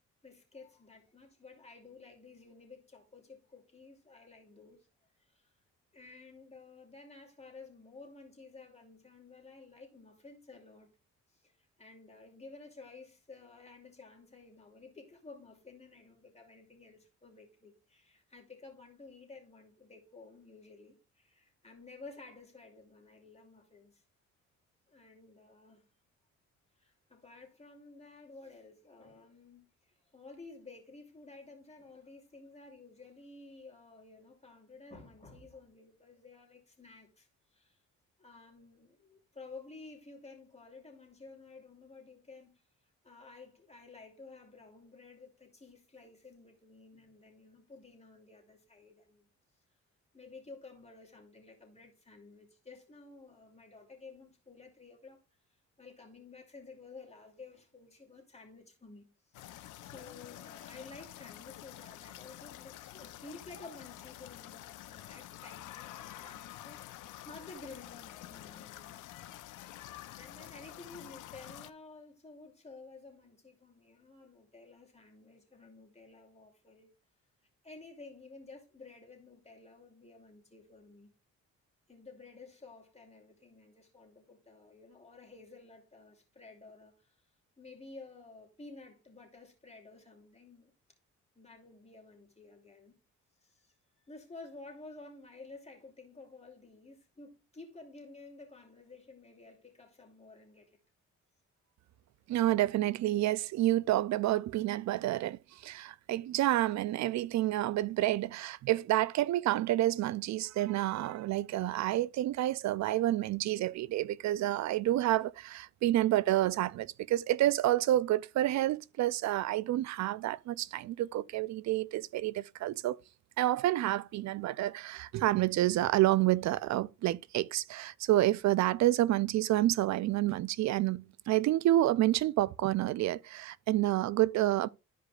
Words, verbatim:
biscuits that much, but I do like these Unibic choco chip cookies. I like those. And uh, then, as far as more munchies are concerned, well, I like muffins a lot. And uh, if given a choice uh, and a chance, I normally pick up a muffin and I don't pick up anything else from a bakery. I pick up one to eat and one to take home usually. I'm never satisfied with one. I love muffins. And uh, apart from that, what else? Um, all these bakery food items and all these things are usually, uh, you know, counted as munchies only because they are like snacks. Um, Probably if you can call it a munchie or not, I don't know, but you can. Uh, I I like to have brown bread with the cheese slice in between, and then you know pudina on the other side, and maybe cucumber or something like a bread sandwich. Just now, uh, my daughter came from school at three o'clock. While coming back, since it was her last day of school, she got sandwich for me. So uh, I like sandwiches. It also it feels like a munchie to me uh, at times. But not the grilled ones. And then anything with Nutella also would serve as a munchie for me. You know, a Nutella sandwich or a Nutella waffle. Anything, even just bread with Nutella would be a munchie for me. If the bread is soft and everything, I just want to put a, you know, or a hazelnut uh, spread or a, maybe a peanut butter spread or something. That would be a munchie again. This was what was on my list. I could think of all these. You keep continuing the conversation. Maybe I'll pick up some more and get it. No, definitely. Yes, you talked about peanut butter and like jam and everything uh, with bread. If that can be counted as munchies, then uh, like uh, I think I survive on munchies every day because uh, I do have peanut butter sandwich because it is also good for health. Plus, uh, I don't have that much time to cook every day. It is very difficult. So I often have peanut butter sandwiches uh, along with uh, uh, like eggs. So if uh, that is a munchie, so I'm surviving on munchie. And I think you uh, mentioned popcorn earlier, and uh, good. Uh,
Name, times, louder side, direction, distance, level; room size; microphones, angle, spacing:
voice 1, 0.2-4.9 5.2-5.5 5.9-10.9 11.3-11.5 11.8-24.0 24.9-25.8 26.8-37.8 38.2-42.5 43.0-49.3 50.1-55.2 55.8-69.7 70.2-76.9 77.6-81.1 81.9-87.2 87.6-90.7 91.3-92.9 93.4-100.8 101.7-101.8 114.4-114.5, left 3 dB, 20° left, 2.7 m, -53 dB
sound 1, 59.3-71.7, left 13 dB, 80° left, 0.7 m, -48 dB
voice 2, 102.3-123.0 123.4-134.7, right 15 dB, 65° right, 0.5 m, -29 dB
13.5 x 4.9 x 2.4 m
cardioid pair, 90°, 30 cm